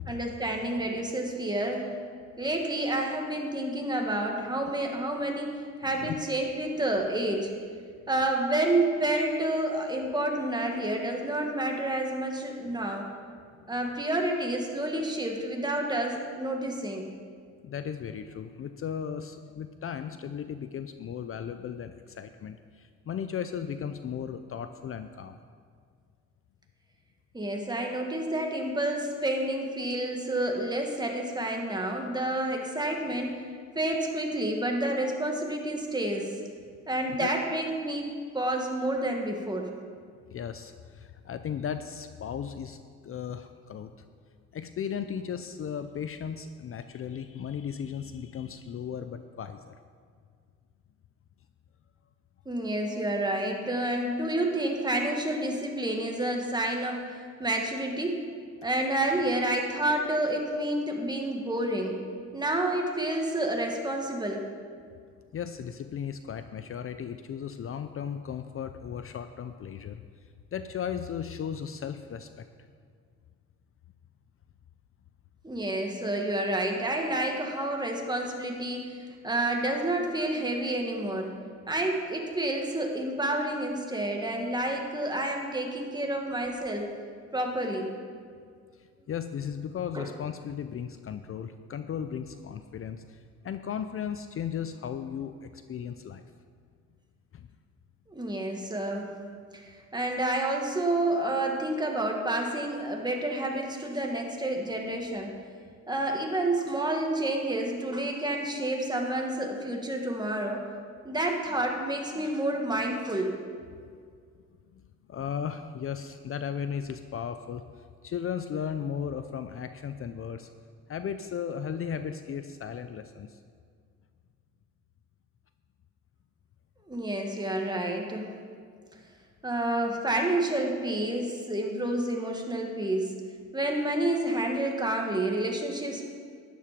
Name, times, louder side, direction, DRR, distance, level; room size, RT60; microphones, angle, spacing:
voice 1, 0.1-1.9 2.4-7.5 8.1-13.1 13.7-17.0 27.3-33.4 33.8-36.3 36.9-38.1 38.3-39.7 52.5-58.2 58.6-62.0 62.3-64.5 75.4-81.3 81.7-86.9 87.3-87.9 89.9-90.1 98.1-99.1 99.5-105.3 105.9-110.6 111.0-113.4 126.9-128.3 129.4-133.1 133.5-136.0, right 1 dB, 15° right, 1 dB, 2.0 m, -29 dB
voice 2, 17.6-25.4 37.1-37.3 40.3-42.8 43.0-43.9 44.5-49.8 65.3-70.0 70.5-72.4 88.8-93.2 93.4-96.2 97.3-97.5 112.1-112.2 114.7-114.8 115.1-120.5 120.9-123.4, left 8 dB, 45° left, 10 dB, 0.6 m, -36 dB
12.0 x 10.5 x 5.2 m, 2.1 s
cardioid pair, 90°, 30 cm